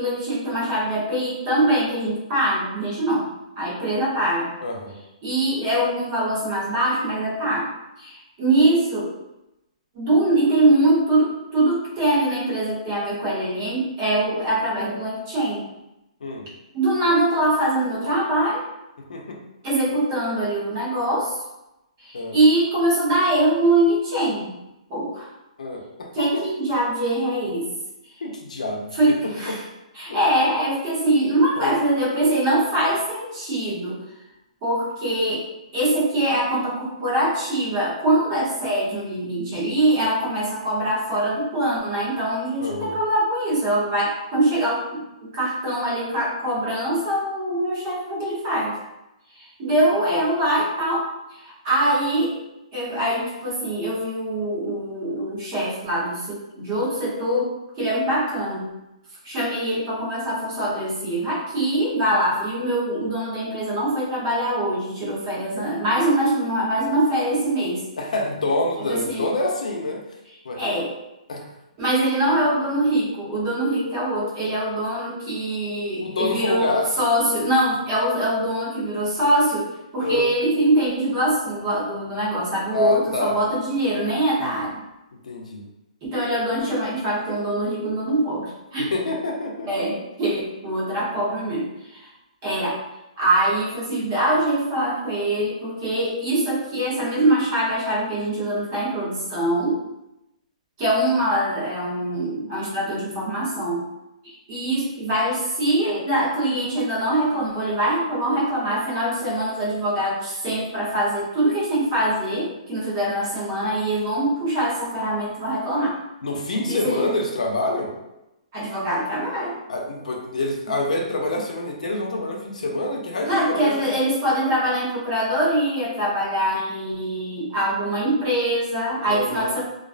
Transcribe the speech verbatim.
Ele tinha que ter uma chave de A P I também, que a gente paga. A gente não, a empresa paga. Uhum. E é um valor assim, mais baixo, mas é pago. Nisso, do, e tem muito, tudo, tudo que tem ali na empresa que tem a ver com L L M é, é através do LangChain. Hum. Do nada eu tô lá fazendo meu trabalho, executando ali o negócio, hum. e começou a dar erro no LangChain. Porra. Hum. Que, que diabo de erro é esse? Que diabo? Foi... É, eu fiquei assim, numa coisa, eu pensei, não faz sentido, porque esse aqui é a conta corporativa. Quando excede um limite ali, ela começa a cobrar fora do plano, né? Então a gente não tem problema com isso. Ela vai, quando chegar o cartão ali com a cobrança, o meu chefe, o que ele faz? Deu erro lá e tal. Aí, eu, aí tipo assim, eu vi o, o, o chefe lá do, de outro setor, que ele é muito bacana. Chamei ele para conversar, falei só, desse erro aqui, vai lá, viu? O, meu, o dono da empresa não foi trabalhar hoje, tirou férias, mais uma, mais uma férias esse mês. dono, assim, dono é assim, né? É, mas ele não é o dono rico, o dono rico é o outro, ele é o dono que, o dono que virou folgado. Sócio, não, é o, é o dono que virou sócio, porque uhum. ele entende do assunto, do, do negócio, sabe? O outro ah, tá. só bota dinheiro, nem é da área. Então ele é o dono de chamar, de fato, tem um dono rico e um dono pobre. É, porque o outro era pobre mesmo. Era. Aí foi assim, dá o jeito de falar com ele, porque isso aqui, essa mesma chave, é a chave que a gente usa no que está em produção, que é, uma, é, um, é um extrator de informação. E isso vai, se o cliente ainda não reclamou, ele vai reclamar, reclamar. Final de semana, os advogados sentam para fazer tudo que eles têm que fazer, que não fizeram na semana, e eles vão puxar essa ferramenta e vão reclamar. No fim de isso semana aí. Eles trabalham? Advogado trabalha. Eles, ao invés de trabalhar a semana inteira, eles vão trabalhar no fim de semana? Que raio não, porque eles podem trabalhar em procuradoria, trabalhar em alguma empresa, aí no final de semana.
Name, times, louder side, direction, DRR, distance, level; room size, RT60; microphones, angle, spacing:
voice 1, 0.0-4.5 5.2-7.7 8.0-9.1 9.9-15.7 16.7-18.7 19.6-21.4 22.0-24.5 24.9-25.3 26.1-27.7 28.9-29.6 29.9-34.0 34.6-35.5 35.7-48.8 49.3-52.4 52.7-58.7 59.2-67.8 68.9-69.3 70.6-70.9 71.8-84.8 86.0-88.9 89.7-92.1 92.4-92.8 93.2-99.8 100.8-103.9 104.2-116.0 116.7-117.1 118.5-119.6 123.2-129.6, right 1 dB, 20° right, -6 dB, 0.6 m, -23 dB
voice 2, 4.6-5.0 16.2-16.5 19.1-19.4 22.1-22.4 25.6-26.4 28.2-29.6 30.1-30.2 31.6-31.7 42.6-43.0 68.0-70.0 70.4-70.6 71.3-71.4 76.0-76.9 80.0-80.3 82.7-83.3 85.2-85.7 88.8-90.0 116.2-117.9 119.7-123.9 129.1-129.5, left 2 dB, 85° left, 1 dB, 0.6 m, -26 dB
2.3 x 2.2 x 2.4 m, 0.92 s
hypercardioid pair, 180°, 4 cm